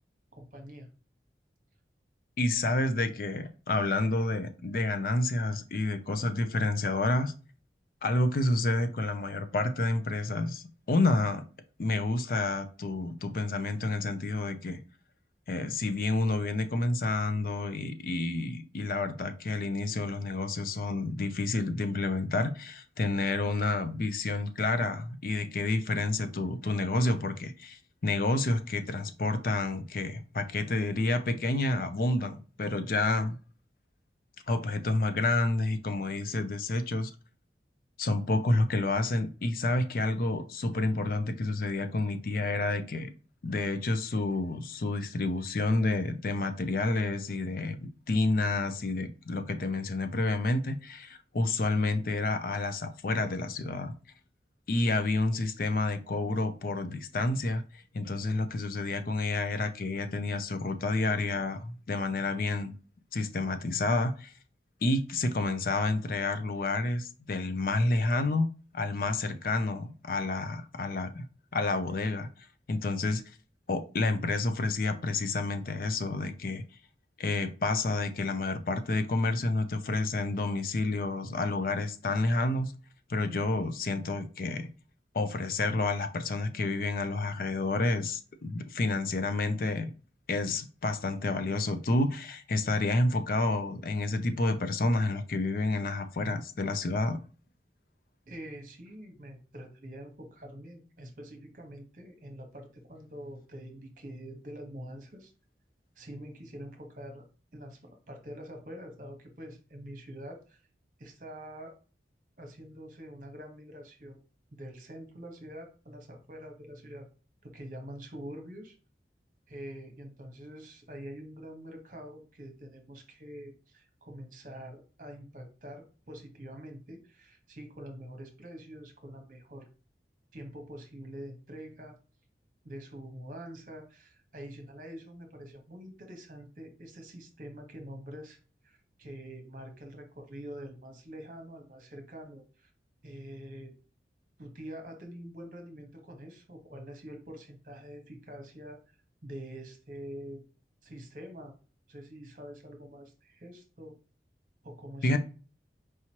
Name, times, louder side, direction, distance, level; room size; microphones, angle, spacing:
voice 1, 0.3-0.9 98.3-105.3 106.0-107.2 107.5-110.6 111.0-111.7 112.4-114.2 114.5-117.1 117.4-118.8 119.5-129.7 130.3-132.0 132.6-138.4 138.6-142.7 143.0-143.7 144.4-148.8 149.2-150.4 150.8-151.5 151.9-154.0 154.6-155.2, equal, 45° right, 1.1 m, -45 dB
voice 2, 2.4-7.3 8.0-11.5 11.8-14.8 15.5-33.4 34.5-37.1 38.0-43.1 43.4-53.9 54.7-62.7 63.1-64.3 64.8-68.5 68.7-71.2 71.5-72.3 72.7-73.3 73.7-76.6 77.2-82.7 83.1-84.7 85.1-89.9 90.3-97.2 155.0-155.2, left 2 dB, 50° left, 0.4 m, -29 dB
4.7 x 2.9 x 2.8 m
head